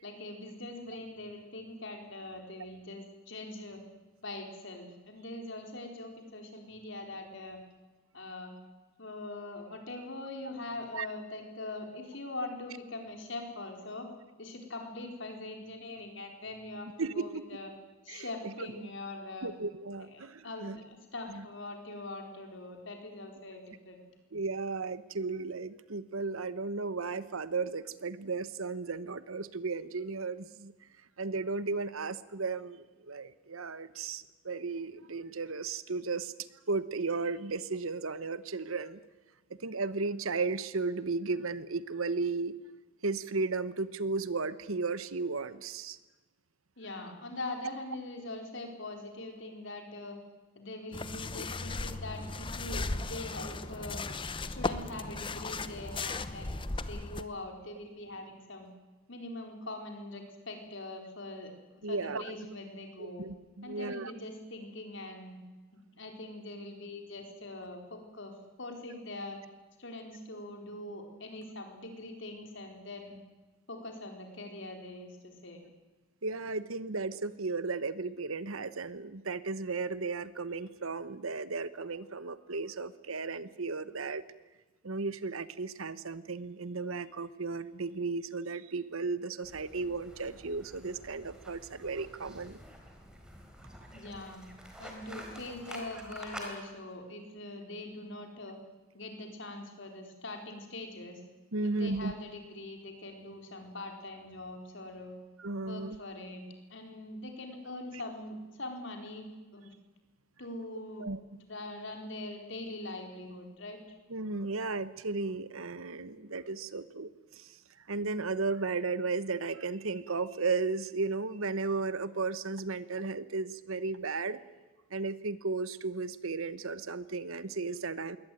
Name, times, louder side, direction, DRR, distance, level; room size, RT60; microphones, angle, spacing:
voice 1, 0.0-3.8 4.2-7.6 8.1-8.5 9.0-14.1 14.4-17.7 18.0-19.5 20.1-24.0 46.8-50.2 50.5-54.0 54.5-56.5 56.9-58.7 59.1-63.2 63.6-65.4 66.0-69.4 69.8-73.2 73.7-75.6 93.9-94.5 94.8-98.6 98.9-101.2 101.6-105.2 105.6-106.4 106.7-109.7 110.4-111.0 111.5-113.8, left 2 dB, 60° left, 4 dB, 4.3 m, -42 dB
voice 2, 17.0-17.5 18.1-18.5 19.4-20.8 21.3-21.4 24.3-30.7 31.2-36.3 36.7-39.0 39.5-42.5 43.0-46.0 61.8-62.4 63.0-64.1 76.2-84.2 84.8-92.6 101.5-102.1 105.4-106.0 111.0-111.2 114.1-117.6 117.9-124.4 124.9-128.2, right 4 dB, 85° right, 15 dB, 1.1 m, -35 dB
sound 1, 50.9-57.2, left 3 dB, 25° left, 0.8 m, -36 dB
sound 2, 89.4-96.5, equal, 5° right, 3.8 m, -48 dB
22.0 x 18.0 x 9.2 m, 1.2 s
head